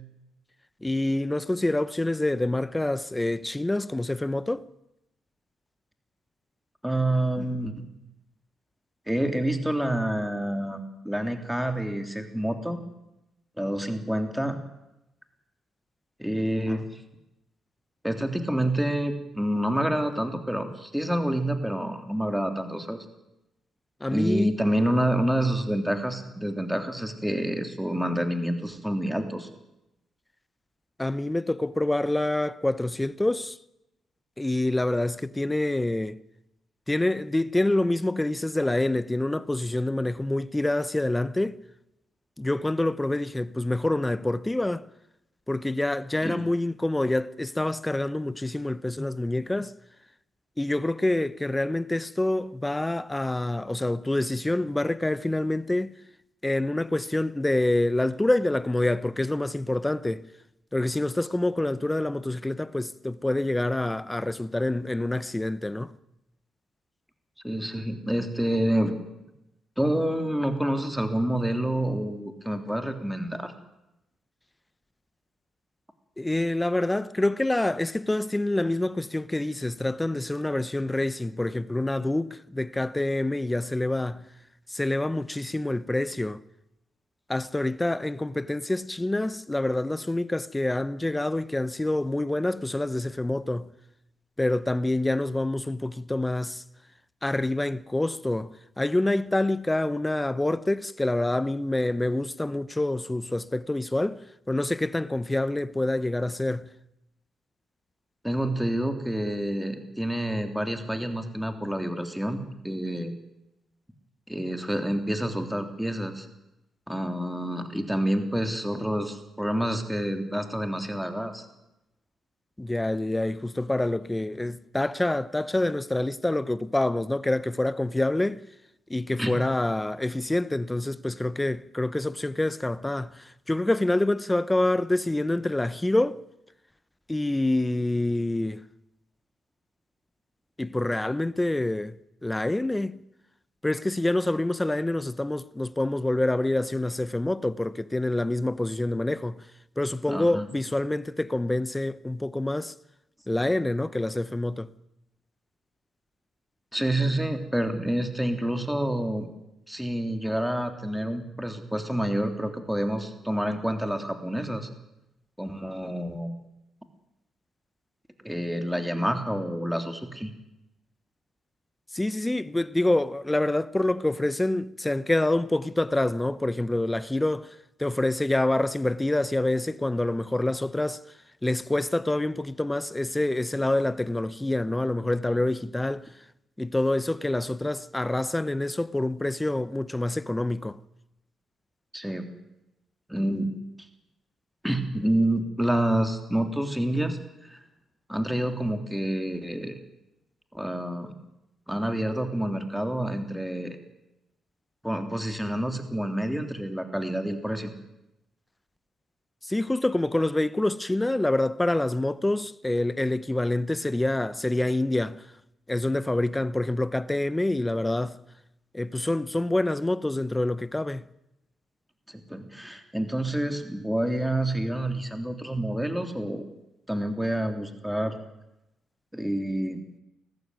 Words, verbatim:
¿Y no has considerado opciones de, de marcas eh, chinas como C F Moto? Am, he, he visto la, la N K de Seth Moto, la doscientos cincuenta. Eh, Estéticamente no me agrada tanto, pero sí es algo linda, pero no me agrada tanto, ¿sabes? A Y mí, también una, una de sus ventajas, desventajas es que sus mantenimientos son muy altos. a mí me tocó probar la cuatrocientos y la verdad es que tiene, tiene, di- tiene lo mismo que dices de la N, tiene una posición de manejo muy tirada hacia adelante. Yo cuando lo probé dije, pues mejor una deportiva, porque ya, ya era muy incómodo, ya estabas cargando muchísimo el peso en las muñecas. Y yo creo que, que realmente esto va a, o sea, tu decisión va a recaer finalmente en una cuestión de la altura y de la comodidad, porque es lo más importante. Porque si no estás cómodo con la altura de la motocicleta, pues te puede llegar a, a resultar en, en un accidente, ¿no? Sí, sí. Este, ¿tú no conoces algún modelo o que me puedas recomendar? Eh, la verdad, creo que la, es que todas tienen la misma cuestión que dices, tratan de ser una versión racing, por ejemplo, una Duke de K T M y ya se eleva, se eleva muchísimo el precio. Hasta ahorita en competencias chinas, la verdad las únicas que han llegado y que han sido muy buenas, pues son las de S F Moto, pero también ya nos vamos un poquito más arriba en costo. Hay una itálica, una Vortex, que la verdad a mí me, me gusta mucho su, su aspecto visual, pero no sé qué tan confiable pueda llegar a ser. Tengo entendido que tiene varias fallas, más que nada por la vibración, que eh, sue- empieza a soltar piezas. Ah, y también pues otros problemas es que gasta demasiada gas. Ya, ya, ya, y justo para lo que es tacha, tacha de nuestra lista lo que ocupábamos, ¿no? Que era que fuera confiable y que fuera eficiente. Entonces, pues creo que, creo que esa opción queda descartada. Yo creo que a final de cuentas se va a acabar decidiendo entre la Giro y, y pues realmente la N. Pero es que si ya nos abrimos a la N, nos estamos, nos podemos volver a abrir así una C F Moto porque tienen la misma posición de manejo. Pero supongo Ajá. visualmente te convence un poco más la N, ¿no? Que la C F Moto. Sí, sí, sí, pero este incluso si llegara a tener un presupuesto mayor, creo que podemos tomar en cuenta las japonesas, como eh, la Yamaha o la Suzuki. Sí, sí, sí. Pues, digo, la verdad, por lo que ofrecen, se han quedado un poquito atrás, ¿no? Por ejemplo, la Giro te ofrece ya barras invertidas y A B S, cuando a lo mejor las otras les cuesta todavía un poquito más ese, ese lado de la tecnología, ¿no? A lo mejor el tablero digital y todo eso que las otras arrasan en eso por un precio mucho más económico. Sí. Mm, mm, Las motos indias han traído como que ah, han abierto como el mercado entre po- posicionándose como el medio entre la calidad y el precio. Sí, justo como con los vehículos China, la verdad para las motos el, el equivalente sería, sería India. Es donde fabrican, por ejemplo, K T M y la verdad, eh, pues son, son buenas motos dentro de lo que cabe. Sí, pues. Entonces, ¿voy a seguir analizando otros modelos o también voy a buscar eh,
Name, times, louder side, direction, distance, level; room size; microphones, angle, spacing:
voice 1, 0.8-4.6 24.0-24.5 31.0-33.6 34.4-36.2 36.9-41.6 42.4-44.9 45.5-49.7 50.6-56.0 56.4-60.2 60.7-65.9 76.2-84.3 84.7-86.4 87.3-93.7 94.4-96.6 97.2-106.7 122.6-128.4 128.9-136.2 137.1-138.6 140.6-142.0 142.2-143.0 143.6-149.4 149.8-152.7 153.3-154.7 171.9-181.0 181.4-186.1 186.6-190.8 209.4-215.3 215.7-218.2 218.7-221.0, left 1 dB, 15° left, 0.9 m, -26 dB
voice 2, 6.8-7.8 9.1-12.8 13.6-14.6 16.2-16.8 18.0-23.0 24.1-29.5 46.2-46.4 67.4-69.0 69.8-73.5 108.2-112.4 112.6-113.1 114.3-116.3 116.9-121.4 129.2-129.3 150.1-150.5 156.7-159.3 159.7-164.7 165.4-166.3 168.2-170.3 191.9-192.3 193.1-193.5 194.6-197.6 198.1-199.8 200.5-201.1 201.7-203.8 204.8-207.7 222.1-226.5 226.9-228.2 229.1-229.8, right 1 dB, 5° right, 3.2 m, -28 dB
19.5 x 14.5 x 9.4 m
cardioid pair, 70°, 0 cm